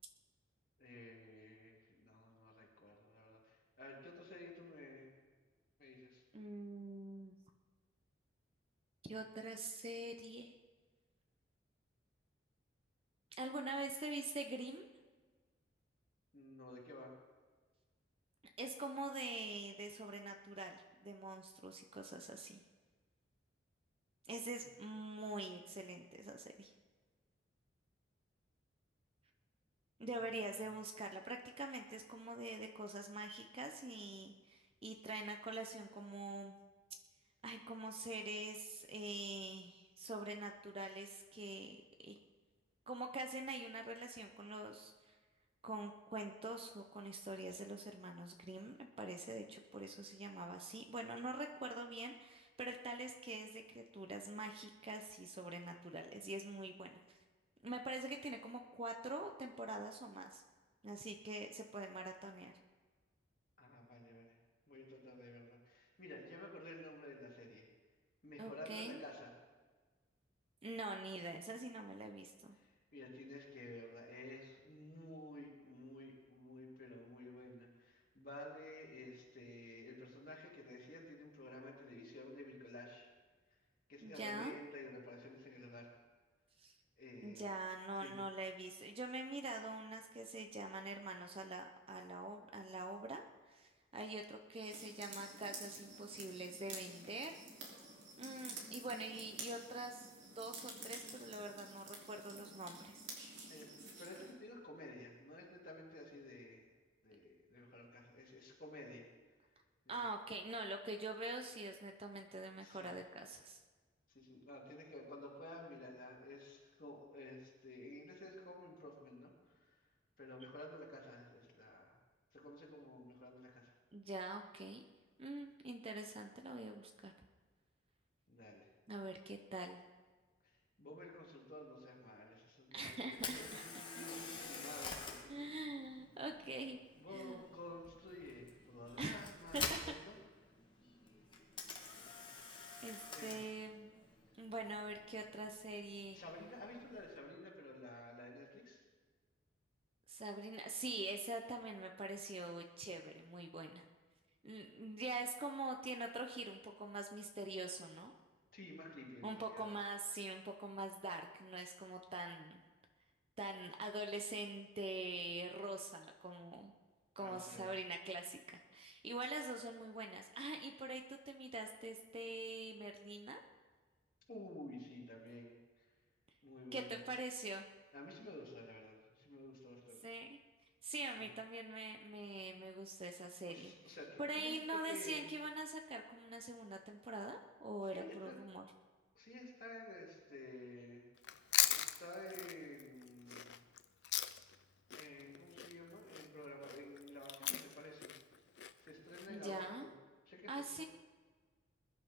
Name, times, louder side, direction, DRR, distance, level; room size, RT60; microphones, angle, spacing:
voice 1, 0.8-5.1 5.8-6.2 16.3-17.1 30.0-30.2 63.6-64.4 64.7-67.7 68.2-69.3 72.6-83.1 83.9-85.9 87.0-87.5 88.0-88.2 103.5-103.7 104.0-106.7 107.0-109.1 109.9-110.0 112.6-112.9 114.1-119.8 120.2-122.0 122.3-123.7 128.3-128.7 130.4-130.5 130.8-135.5 137.0-140.2 142.0-142.6 143.1-143.5 146.1-148.8 158.5-159.7 167.2-167.7 174.3-175.9 176.4-177.0 177.9-180.0 181.2-181.3 183.5-185.3 187.9-188.4 189.1-191.0 191.7-193.6 194.9-198.1 198.8-200.0 200.3-200.9, left 1 dB, 45° left, -2 dB, 2.9 m, -53 dB
voice 2, 6.3-7.4 9.1-10.6 13.4-14.9 18.6-22.6 24.3-26.7 30.0-36.6 37.4-42.2 42.9-45.1 45.6-57.0 57.6-60.4 60.8-62.5 68.4-69.0 70.6-72.6 84.0-84.6 86.6-86.7 87.2-97.4 98.2-103.3 109.9-113.6 123.9-124.8 125.2-127.1 128.9-129.8 132.7-133.6 133.9-134.1 135.3-136.8 137.1-137.4 139.0-139.2 139.5-139.8 142.8-144.0 144.3-146.2 150.1-153.8 154.4-158.1 159.2-162.6 163.4-166.7 167.2-173.4 176.7-177.7 180.0-180.4 180.8-183.7 184.2-188.6 193.3-193.4 199.3-199.9 200.5-200.8, right 2 dB, 30° right, 6 dB, 0.7 m, -45 dB
sound 1, 94.7-104.3, right 2 dB, 75° right, 3.3 m, -52 dB
Camera, 133.1-147.2, left 4 dB, 25° left, 1.4 m, -49 dB
Chewing mastication, 191.2-194.6 194.9-199.3, left 13 dB, 65° left, 0.5 m, -39 dB
21.0 x 11.0 x 3.7 m, 1.4 s
head